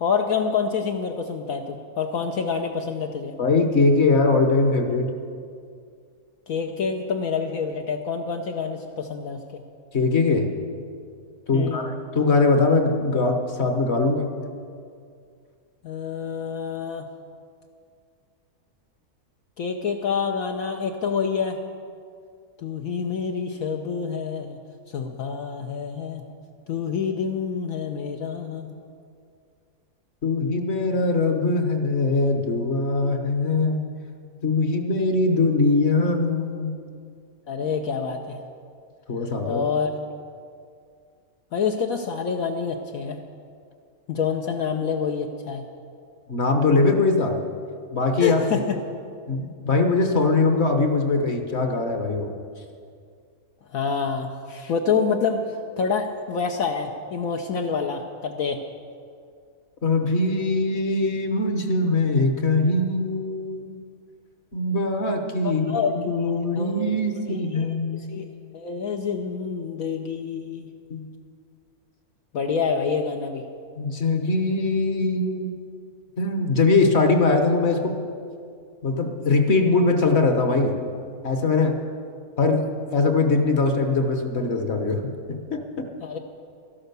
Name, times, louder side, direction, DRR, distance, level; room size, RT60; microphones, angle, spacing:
voice 1, 0.0-3.3 6.5-9.6 11.5-11.8 15.8-17.1 19.6-21.6 22.6-24.6 24.9-26.3 26.7-28.7 37.5-38.4 39.4-39.9 41.5-43.2 44.1-45.7 48.2-48.8 53.7-58.6 65.4-67.0 67.3-70.7 72.3-73.4 86.0-86.2, left 5 dB, 70° left, 3 dB, 1.2 m, -27 dB
voice 2, 3.4-5.1 9.9-10.5 11.5-14.3 30.2-33.8 34.4-36.7 39.1-39.6 46.3-47.4 47.9-48.4 49.3-52.3 59.8-63.6 64.5-68.0 70.9-71.0 73.8-75.5 76.2-77.9 78.8-80.8 81.2-81.8 82.4-85.8, left 3 dB, 50° left, 5 dB, 1.3 m, -22 dB
13.0 x 11.5 x 6.8 m, 2.3 s
omnidirectional pair, 1.6 m